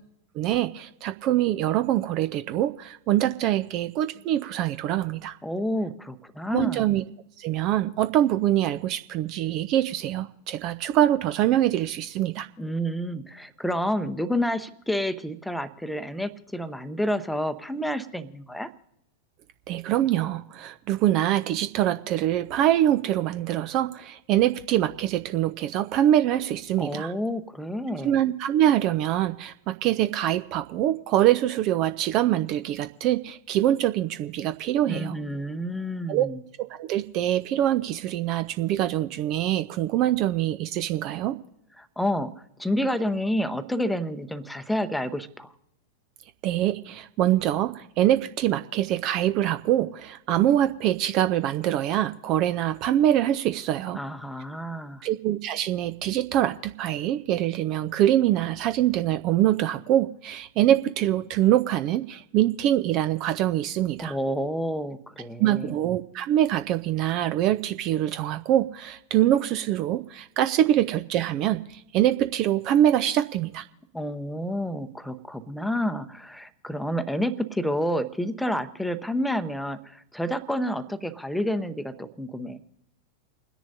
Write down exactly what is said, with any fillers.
덕분에 작품이 여러 번 거래돼도 원작자에게 꾸준히 보상이 돌아갑니다. 오, 궁금한 그렇구나. 점이 더 있으면 어떤 부분이 알고 싶은지 얘기해 주세요. 제가 추가로 더 설명해 드릴 수 있습니다. 음, 그럼 누구나 쉽게 디지털 아트를 엔에프티로 만들어서 판매할 수도 있는 거야? 네, 그럼요. 누구나 디지털 아트를 파일 형태로 만들어서 엔에프티 마켓에 등록해서 판매를 할 수 있습니다. 어, 그래. 하지만 판매하려면 마켓에 가입하고 거래 수수료와 지갑 만들기 같은 기본적인 준비가 필요해요. 음 엔에프티로 만들 때 필요한 기술이나 준비 과정 중에 궁금한 점이 있으신가요? 어, 준비 과정이 어떻게 되는지 좀 자세하게 알고 싶어. 네, 먼저 엔에프티 마켓에 가입을 하고 암호화폐 지갑을 만들어야 거래나 판매를 할 수 있어요. 아하. 그리고 자신의 디지털 아트 파일, 예를 들면 그림이나 사진 등을 업로드하고 엔에프티로 등록하는 민팅이라는 과정이 있습니다. 오, 그래. 마지막으로 판매 가격이나 로열티 비율을 정하고 등록 수수료, 가스비를 결제하면 엔에프티로 판매가 시작됩니다. 어, 그럴 거구나. 그럼 엔에프티로 디지털 아트를 판매하면 저작권은 어떻게 관리되는지가 또 궁금해.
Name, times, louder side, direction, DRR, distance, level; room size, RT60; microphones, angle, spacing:
voice 1, 0.3-5.4 6.5-7.0 7.4-12.5 19.7-27.1 28.0-35.2 36.1-36.3 36.6-41.4 46.4-54.0 55.0-64.2 65.4-73.6, right 12 dB, 40° right, 12 dB, 0.4 m, -24 dB
voice 2, 5.4-6.8 12.6-18.7 26.8-28.1 34.9-36.4 41.8-42.3 42.6-45.5 53.9-55.1 64.0-65.8 73.9-82.6, equal, ahead, 11 dB, 0.8 m, -29 dB
29.5 x 10.0 x 2.7 m, 0.81 s
figure-of-eight pair, 90°, 0 cm